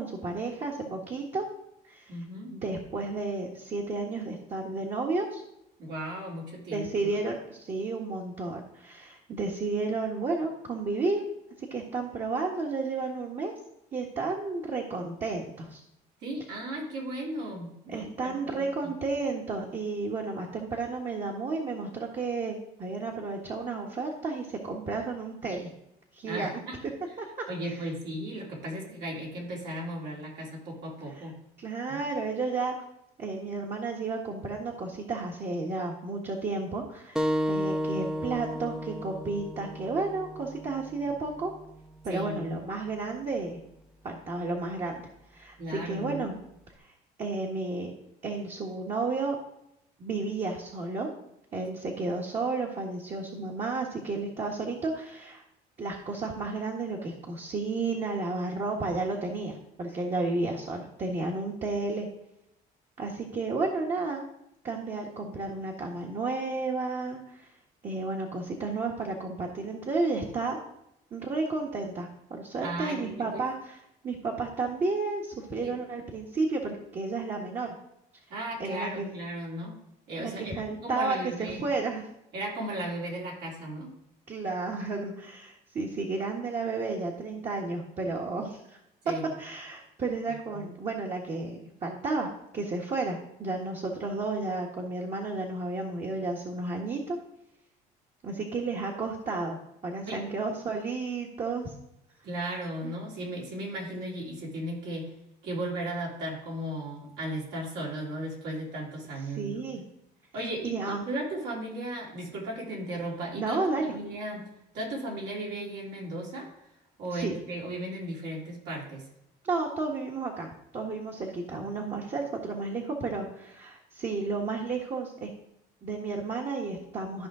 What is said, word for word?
con su pareja hace poquito, uh-huh. después de siete años de estar de novios. Wow, mucho tiempo. Decidieron, sí, un montón. Decidieron, bueno, convivir, así que están probando, ya llevan un mes y están recontentos. Sí, ah, qué bueno. Están re contentos y bueno, más temprano me llamó y me mostró que habían aprovechado unas ofertas y se compraron un tele gigante. Ah, oye, pues sí, lo que pasa es que hay, hay que empezar a mover la casa poco a poco. Claro, ellos ya, eh, mi hermana ya iba comprando cositas hace ya mucho tiempo, eh, que platos, que copitas, que bueno, cositas así de a poco, pero bueno, Sí, lo más grande, faltaba lo más grande. Así que claro. bueno, eh, mi, en su novio vivía solo, él se quedó solo, falleció su mamá, así que él estaba solito. Las cosas más grandes, lo que es cocina, lavar ropa, ya lo tenía, porque él ya vivía solo, tenían un tele. Así que bueno, nada, cambiar, comprar una cama nueva, eh, bueno, cositas nuevas para compartir entre ellos y está re contenta. Por suerte, Ay, mis qué bueno. papás, mis papás también sufrieron Sí. al principio porque ella es la menor. Ah, Era la claro, que, claro, ¿no? Eh, o la sea, que era como la faltaba que se bebé, fuera. era como la bebé de la casa, ¿no? Claro. Sí, sí, grande la bebé, ya treinta años, pero, Sí. pero era con, bueno, la que faltaba, que se fuera. Ya nosotros dos, ya con mi hermano, ya nos habíamos ido ya hace unos añitos, así que les ha costado. Ahora se han Sí, quedado solitos. claro, ¿no? Sí me, sí me imagino y, y se tiene que, que volver a adaptar como al estar solos, ¿no? Después de tantos años, ¿no? Sí, Oye, y y ah, toda tu familia, disculpa que te interrumpa, ¿y toda no, tu dale. familia, toda tu familia vive allí en Mendoza o Sí, este, o viven en diferentes partes? no, todos vivimos acá, todos vivimos cerquita, unos más cerca, otros más lejos, pero sí, lo más lejos es de mi hermana y estamos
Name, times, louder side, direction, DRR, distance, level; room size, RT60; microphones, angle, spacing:
voice 1, 0.0-1.4 1.8-2.1 2.5-5.4 6.7-11.2 11.6-13.5 13.9-15.8 17.9-25.7 26.1-26.5 27.2-27.3 31.2-31.3 31.6-32.7 33.2-41.5 42.0-43.6 44.0-45.0 45.3-46.4 46.8-46.9 47.2-47.9 48.2-49.4 50.0-51.1 51.5-55.4 55.8-62.1 63.0-64.2 64.6-67.5 67.8-70.6 71.1-73.8 74.0-77.7 78.6-79.1 80.2-82.0 84.3-88.8 89.4-97.2 98.2-99.6 99.8-101.7 102.8-102.9 109.3-109.8 110.6-111.0 113.3-113.9 117.1-117.4 119.4-125.3 125.8-127.3, right 3 dB, 40° right, -2 dB, 1.4 m, -32 dB
voice 2, 2.1-2.6 5.8-7.2 16.2-18.9 26.2-26.8 27.5-31.3 31.9-32.0 42.1-42.6 45.6-46.3 72.6-73.4 75.6-75.7 78.3-79.8 80.1-81.7 82.3-83.9 89.0-89.4 90.3-90.7 100.1-100.2 102.2-105.1 105.4-109.6 110.3-114.4 114.7-116.5 117.0-119.1, right 1 dB, 80° right, -3 dB, 3.4 m, -36 dB
sound 1, 37.2-42.3, equal, 5° right, 0.5 m, -33 dB
13.5 x 5.2 x 3.8 m, 0.82 s
cardioid pair, 110°, 17 cm